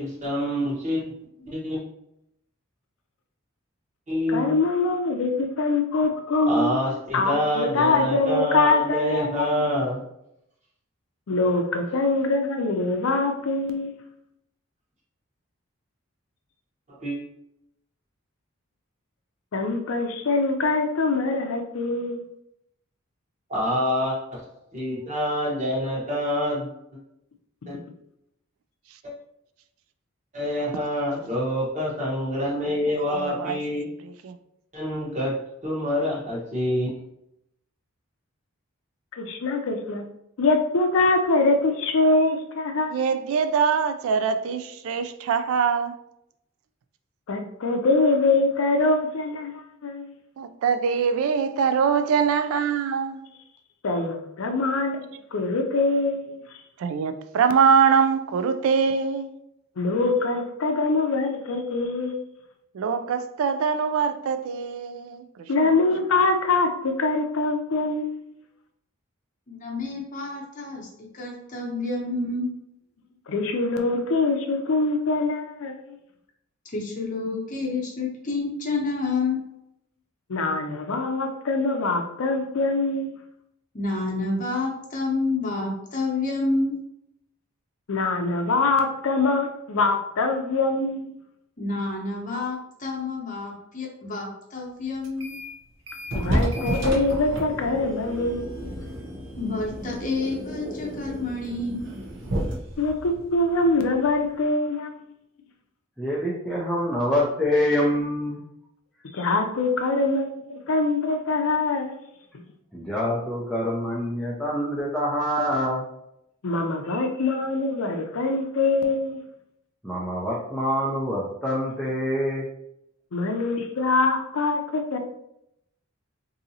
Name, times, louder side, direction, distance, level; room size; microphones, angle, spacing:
voice 1, 0.0-1.8 4.1-4.6 6.5-10.0 16.9-17.2 23.5-24.4 24.7-26.7 27.7-27.8 29.0-29.1 30.3-33.9 34.7-36.9, left 1 dB, 35° right, 1.1 m, -26 dB
voice 2, 4.3-6.7 7.1-9.7 11.3-14.0 19.5-22.2 39.2-40.0 40.4-43.0 47.3-50.1 53.8-56.6 59.8-62.2 65.5-68.2 73.3-76.0 80.3-83.2 87.9-91.1 96.1-98.7 102.8-105.0 109.1-112.0 116.4-119.2 123.1-125.0, left 3 dB, 75° left, 0.5 m, -24 dB
voice 3, 33.1-33.6 34.0-34.4 42.9-46.0 50.4-53.3 56.8-59.3 62.7-65.8, right 6 dB, 75° right, 0.3 m, -23 dB
voice 4, 69.5-72.6 76.6-79.4 83.7-86.8 91.6-95.4 99.4-101.8, left 3 dB, 35° left, 0.8 m, -29 dB
sound 1, 95.0-95.6 95.9-104.3, equal, 55° right, 0.7 m, -31 dB
voice 5, 106.0-108.4 112.7-115.8 119.8-122.5, equal, ahead, 0.4 m, -25 dB
3.8 x 2.7 x 2.7 m
head